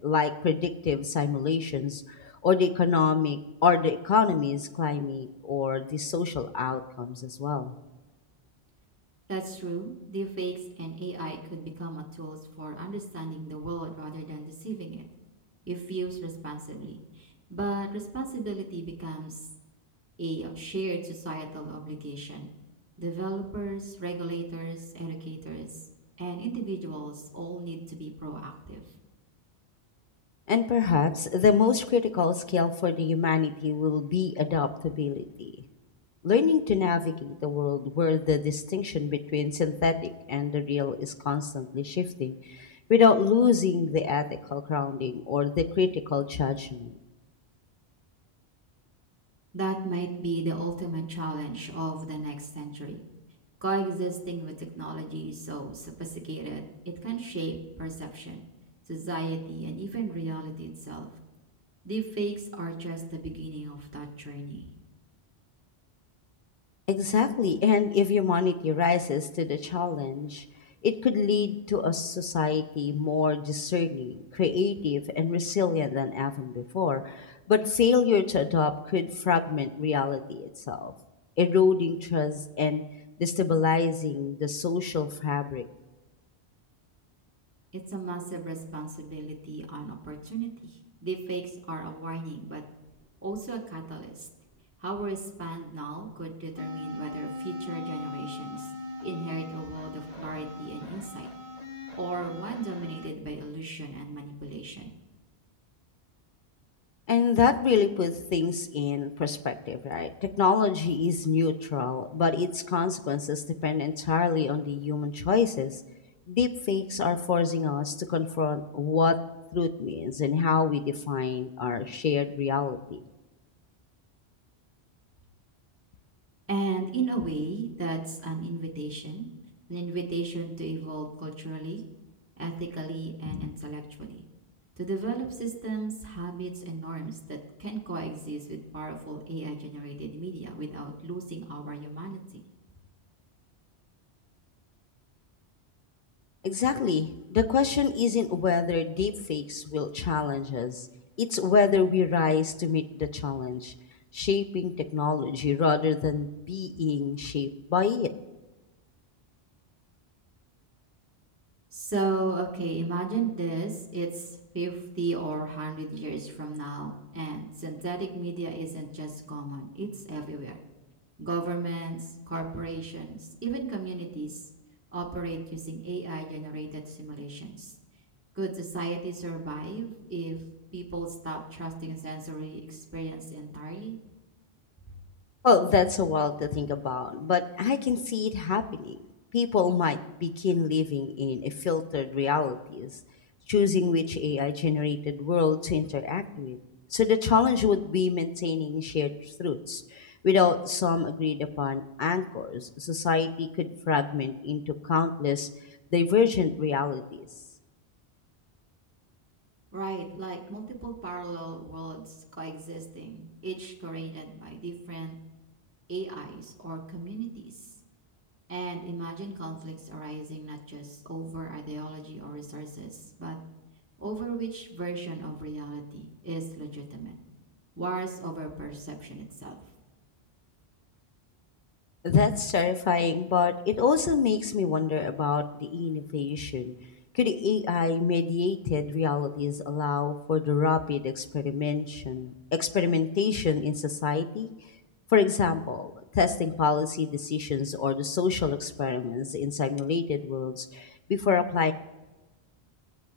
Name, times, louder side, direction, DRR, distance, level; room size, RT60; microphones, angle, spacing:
voice 1, 0.0-7.7 30.5-35.5 36.2-44.2 44.5-46.9 66.9-70.4 70.8-80.9 81.4-82.8 83.2-85.6 107.1-110.1 110.4-115.8 116.3-119.1 119.5-123.0 133.3-133.4 146.4-150.9 151.2-153.7 154.1-158.1 185.4-189.0 189.3-192.9 193.5-196.6 196.9-205.5 205.9-207.3 232.0-236.7 237.1-244.5 245.1-251.7, left 6 dB, 55° left, 9 dB, 0.6 m, -26 dB
voice 2, 9.3-15.0 15.7-19.4 20.2-22.5 23.0-25.7 26.2-28.8 49.5-53.0 53.6-58.4 58.9-61.1 61.8-64.7 87.7-92.6 93.2-94.3 94.8-98.7 99.0-101.3 102.0-104.9 126.5-129.3 129.7-131.8 132.4-134.2 134.8-142.4 161.7-170.6 171.2-174.4 174.9-177.7 178.3-180.4 180.7-184.0 209.7-215.1 215.9-217.5 218.5-223.4 224.0-227.1 227.8-229.5, right 3 dB, 10° right, -1 dB, 1.2 m, -35 dB
sound 1, 96.6-103.1, left 2 dB, 80° left, 3.8 m, -39 dB
21.5 x 7.5 x 2.3 m, 1.1 s
omnidirectional pair, 1.1 m